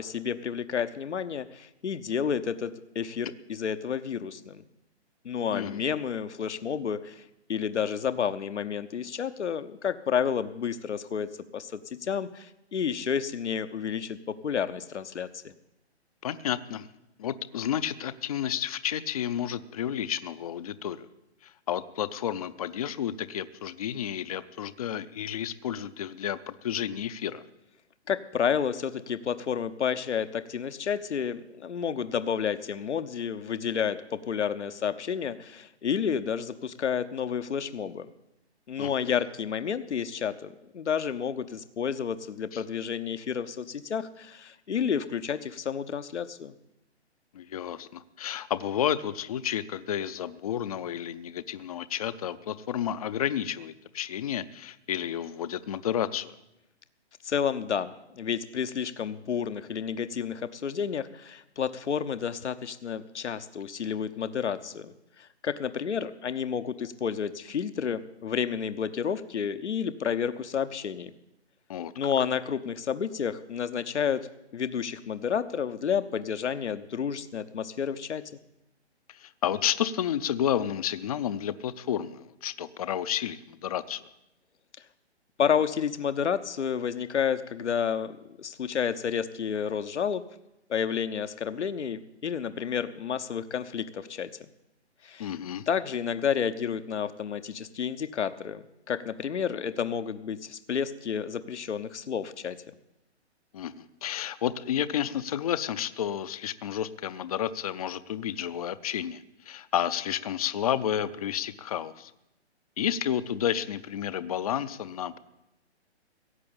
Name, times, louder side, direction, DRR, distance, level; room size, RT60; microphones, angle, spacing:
voice 1, 0.0-4.6 5.2-7.2 7.5-14.2 14.4-15.5 28.1-38.1 38.7-46.5 57.2-71.1 72.0-74.2 74.5-78.2 85.4-90.2 90.7-94.3 95.0-95.3 95.7-102.6, left 7 dB, 85° left, 11 dB, 0.9 m, -30 dB
voice 2, 5.5-5.9 16.2-16.9 17.2-21.1 21.4-27.4 38.8-39.2 42.5-42.6 47.3-56.3 71.7-71.9 79.1-84.0 95.2-95.7 103.5-112.1 112.8-115.2, left 10 dB, 35° left, 14 dB, 0.5 m, -31 dB
16.0 x 7.6 x 8.7 m, 0.90 s
hypercardioid pair, 145°, 34 cm